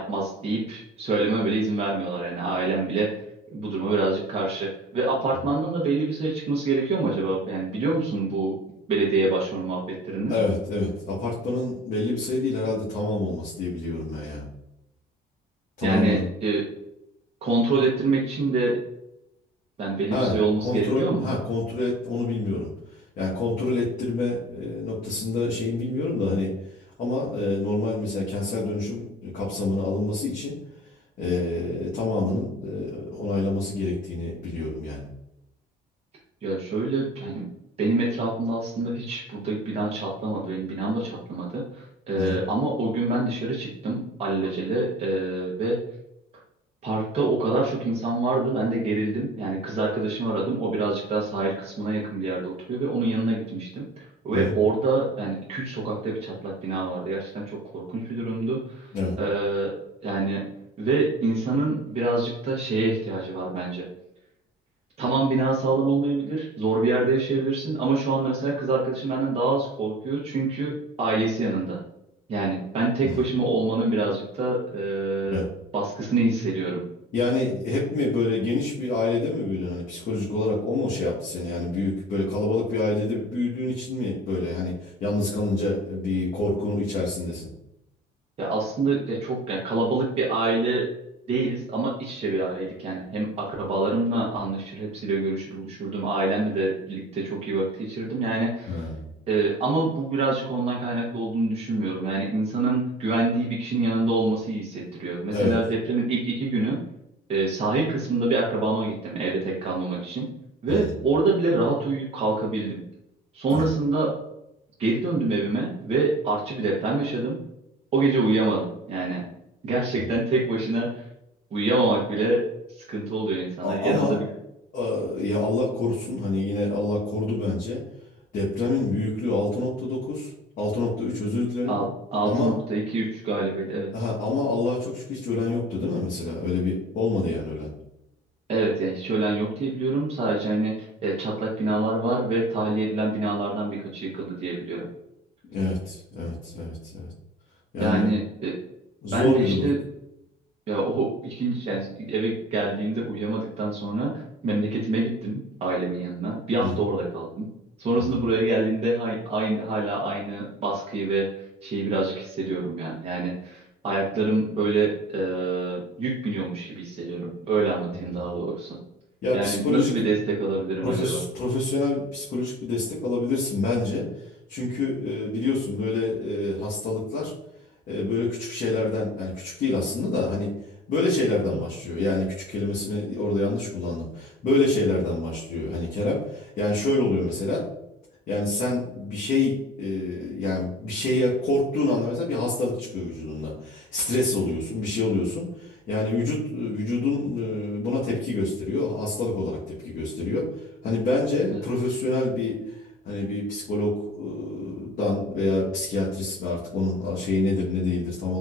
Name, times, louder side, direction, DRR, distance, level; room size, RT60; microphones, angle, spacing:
voice 1, 0.0-3.1 3.5-8.6 8.9-10.3 15.8-16.6 17.4-18.8 19.8-21.3 36.4-37.5 37.8-45.8 46.8-59.7 60.0-60.4 60.8-63.9 65.0-71.8 72.3-75.4 75.7-76.8 88.4-90.9 91.3-98.9 99.3-106.8 107.3-110.3 110.6-112.8 113.3-114.1 114.8-117.4 117.9-119.2 119.6-121.1 121.5-122.4 122.7-124.3 131.6-133.9 138.5-144.8 147.8-148.5 149.1-149.8 150.7-157.5 157.8-168.8 169.3-171.2 181.5-181.6 201.5-201.7, right 3 dB, 35° right, -4 dB, 0.8 m, -26 dB
voice 2, 10.3-14.4 15.8-16.2 20.1-22.7 23.2-26.5 27.0-30.5 31.2-35.1 42.2-42.4 54.3-54.5 58.9-59.2 73.0-73.2 75.3-75.4 77.1-87.5 98.7-99.0 105.3-105.5 110.7-110.9 113.5-113.7 123.6-124.2 124.7-127.8 128.3-130.3 130.6-131.8 132.2-132.5 133.9-137.7 145.5-147.1 147.7-148.1 149.0-149.6 156.6-156.8 158.0-158.2 168.2-168.3 169.2-169.9 170.8-174.1 174.5-177.3 177.9-180.5 180.9-187.7 188.3-202.8 203.0-208.4, left 2 dB, 55° left, -6 dB, 1.0 m, -27 dB
3.6 x 2.8 x 2.3 m, 0.81 s
cardioid pair, 110°, 17 cm